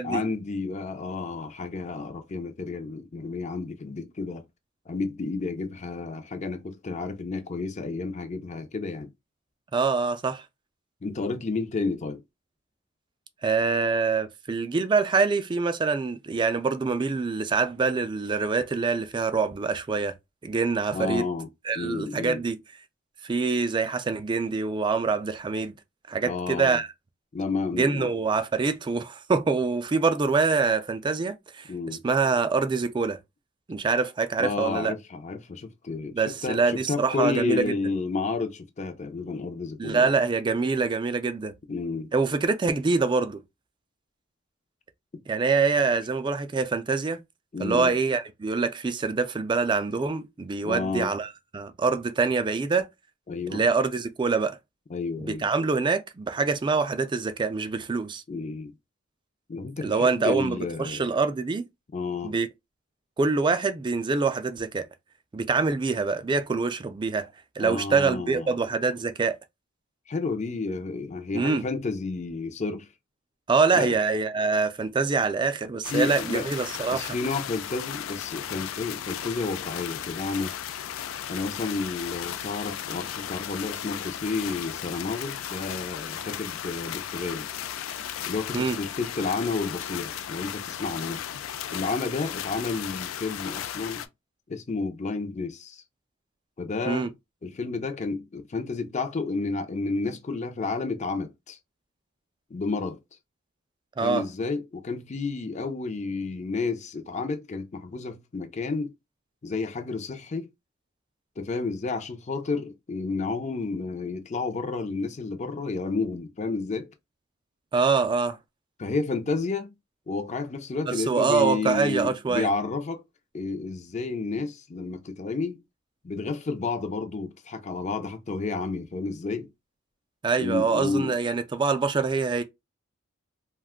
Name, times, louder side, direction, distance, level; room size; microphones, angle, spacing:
voice 1, 0.0-4.4 4.9-9.1 11.0-12.2 20.9-21.5 21.8-22.4 26.2-26.8 27.3-28.1 31.7-32.0 34.4-40.1 41.7-42.1 47.5-47.9 50.6-51.1 53.3-53.6 54.9-55.5 58.3-58.7 59.5-61.0 61.9-62.4 67.6-68.5 70.1-72.9 73.7-74.0 75.9-76.5 76.9-80.6 81.3-87.5 88.3-91.2 91.7-94.1 94.5-95.8 96.6-97.1 97.4-101.6 102.5-103.0 104.0-108.9 109.4-110.5 111.4-116.9 118.8-119.7 120.1-123.0 123.3-125.6 126.0-129.5 130.4-131.1, left 4 dB, 35° left, 0.5 m, -31 dB
voice 2, 9.7-10.4 13.4-20.1 20.4-21.3 21.7-22.6 23.2-25.7 26.1-26.9 27.7-33.2 33.7-34.9 36.1-37.7 39.8-41.5 42.1-43.4 45.3-47.2 47.6-52.9 53.5-54.6 55.2-58.2 59.8-61.7 62.2-62.5 63.2-64.9 65.3-67.3 67.6-69.4 71.3-71.6 73.5-77.1 88.5-88.8 96.9-97.1 104.0-104.2 117.7-118.4 120.9-122.5 130.2-132.4, right 4 dB, 25° right, 0.3 m, -25 dB
sound 1, 75.8-94.1, left 10 dB, 90° left, 0.4 m, -35 dB
2.5 x 2.2 x 3.5 m
head